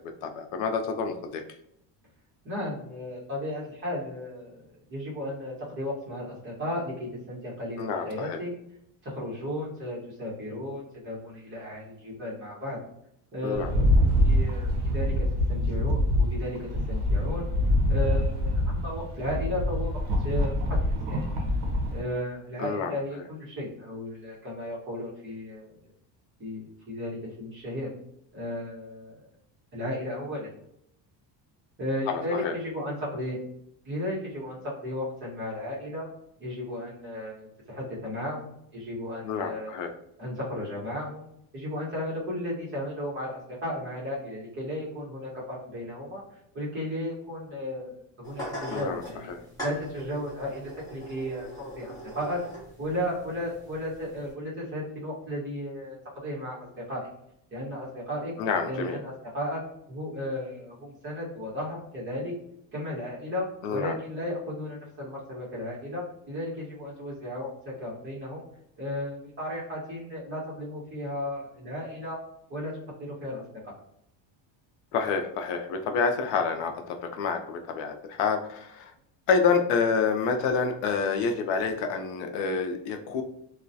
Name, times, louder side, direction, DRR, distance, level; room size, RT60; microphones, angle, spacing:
voice 1, 0.2-1.4 7.8-8.4 13.4-13.7 22.6-22.9 32.1-32.5 39.2-39.9 48.7-49.0 49.3-49.4 58.4-59.0 63.6-64.0 74.9-78.9 79.3-83.2, left 5 dB, 70° left, 5 dB, 0.5 m, -28 dB
voice 2, 2.4-4.6 4.9-8.5 9.0-12.8 13.3-13.7 14.0-17.5 17.9-20.8 21.1-21.5 21.9-25.8 26.4-27.9 28.3-29.2 29.7-30.5 31.8-33.4 33.8-36.1 36.4-39.8 40.2-41.3 41.5-46.2 46.5-49.3 49.6-52.4 52.8-57.1 57.5-58.3 58.7-59.6 59.9-62.3 62.7-63.4 63.7-68.4 68.8-72.2 72.5-72.7 73.0-73.7, left 1 dB, 25° right, -5 dB, 0.9 m, -34 dB
Rattle, 13.5-22.0, left 1 dB, 60° right, 0.7 m, -25 dB
sound 1, 48.2-54.3, equal, 10° left, 0.9 m, -41 dB
2.3 x 2.1 x 2.6 m, 0.75 s
cardioid pair, 165°, 44 cm